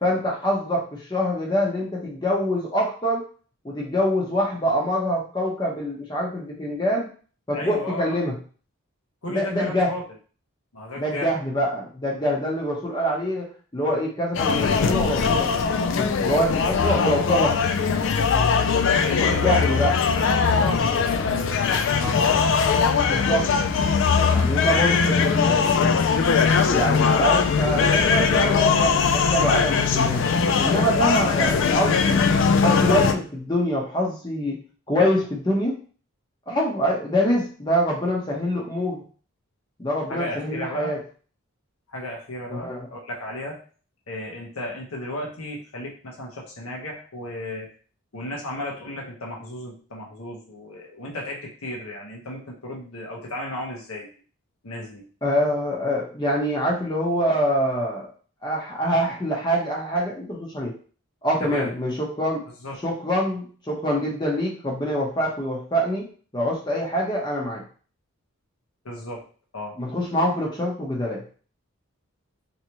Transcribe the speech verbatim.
فانت حظك في الشهر ده ان انت تتجوز اكتر، وتتجوز واحده قمرها في كوكب مش عارف البتنجان، فتروح أيوة. تكلمها. كل ده ده الجهل، ده الجهل بقى، ده الجهل ده اللي الرسول قال عليه اللي هو ايه كذا اللي هو الجهل بقى. في الدنيا وحظي كويس في الدنيا، اه ده رزق، ده ربنا مسهل له امور، ده ربنا مسهل له حياته. حاجه اخيره بقى اقول لك عليها، إيه انت انت دلوقتي خليك مثلا شخص ناجح و... والناس عماله تقول لك انت محظوظ انت محظوظ و... وانت تعبت كتير، يعني انت ممكن ترد او تتعامل معاهم ازاي الناس دي؟ آه آه يعني عارف اللي هو احلى حاجه احلى حاجه انت بتدوس عليها. اه تمام، شكرا بالظبط. شكرا شكرا جدا ليك، ربنا يوفقك ويوفقني، لو عوزت اي حاجه انا معاك. بالظبط اه ما تخش معاهم في نقاشات وجدالات.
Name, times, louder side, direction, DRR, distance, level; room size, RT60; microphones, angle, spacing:
voice 1, 0.0-3.2 3.6-7.1 7.5-8.3 9.3-9.9 11.0-13.5 13.7-15.6 15.9-17.6 19.2-19.9 23.1-23.5 24.3-25.6 26.5-30.2 30.6-32.2 32.6-34.6 34.9-35.7 36.5-39.0 39.8-41.0 42.5-42.9 55.2-58.1 58.4-60.7 61.2-62.4 62.8-66.0 66.3-67.6 69.8-71.2, equal, 20° left, -4 dB, 0.8 m, -25 dB
voice 2, 7.5-8.2 9.2-10.0 10.7-11.3 19.0-22.5 23.1-23.4 26.9-27.0 40.1-41.0 41.9-43.6 44.1-47.7 48.1-54.1 54.6-55.0 59.0-59.1 61.4-61.7 62.6-62.8 68.8-69.2 69.5-69.8, left 1 dB, 85° left, -2 dB, 1.0 m, -34 dB
sound 1, 14.3-33.1, left 5 dB, 60° left, 0.3 m, -20 dB
3.2 x 2.9 x 2.9 m, 0.40 s
head